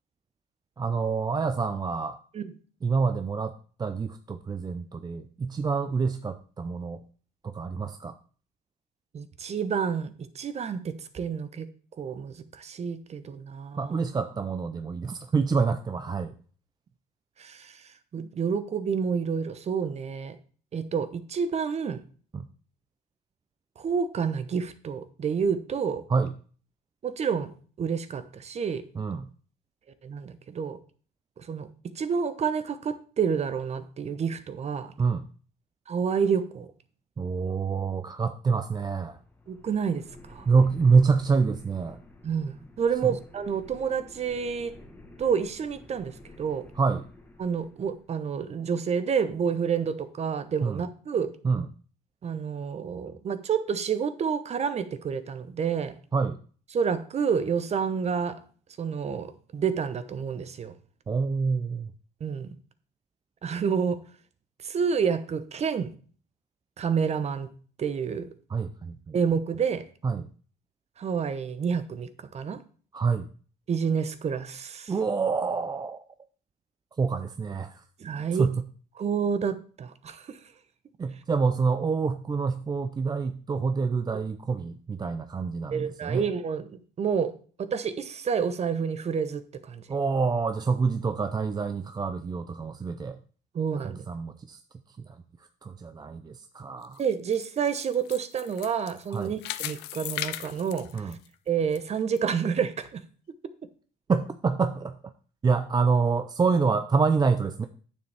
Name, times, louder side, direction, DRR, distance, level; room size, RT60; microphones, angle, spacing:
voice 1, 0.8-2.2 2.8-3.5 3.8-7.0 7.4-8.1 13.8-16.3 22.3-22.5 26.1-26.3 28.9-29.3 35.0-35.3 37.2-39.2 40.5-42.0 43.0-43.2 46.8-47.0 50.6-50.8 51.4-51.6 56.1-56.4 61.1-61.9 68.5-69.2 70.0-70.3 72.9-73.3 74.9-76.0 77.0-77.8 78.4-78.6 81.0-86.2 89.9-93.2 93.8-94.6 95.0-95.2 95.6-97.0 99.1-99.3 100.9-101.2 104.1-105.0 105.4-107.7, right 5 dB, 25° right, 9 dB, 0.5 m, -27 dB
voice 2, 9.1-11.7 12.0-14.0 17.4-20.4 20.7-22.0 23.8-26.0 27.0-27.5 27.8-28.9 30.0-30.8 31.4-31.7 31.9-34.9 35.9-36.7 39.5-40.5 42.2-44.7 45.2-46.7 47.4-51.3 52.2-56.0 56.7-58.4 58.8-60.7 62.2-62.5 63.4-64.0 64.6-65.9 66.8-67.5 67.8-68.3 69.1-69.8 71.0-72.6 73.7-74.9 78.0-78.5 79.0-80.4 85.7-89.9 93.5-94.0 97.0-101.2 101.5-103.0, right 6 dB, 40° right, 12 dB, 0.9 m, -29 dB
sound 1, 38.6-48.1, left 1 dB, 10° left, 1.3 m, -51 dB
sound 2, 96.8-101.8 102.2-102.3 102.9-103.0, left 14 dB, 85° left, 0.6 m, -38 dB
9.3 x 7.2 x 3.5 m, 0.42 s
cardioid pair, 110°, 17 cm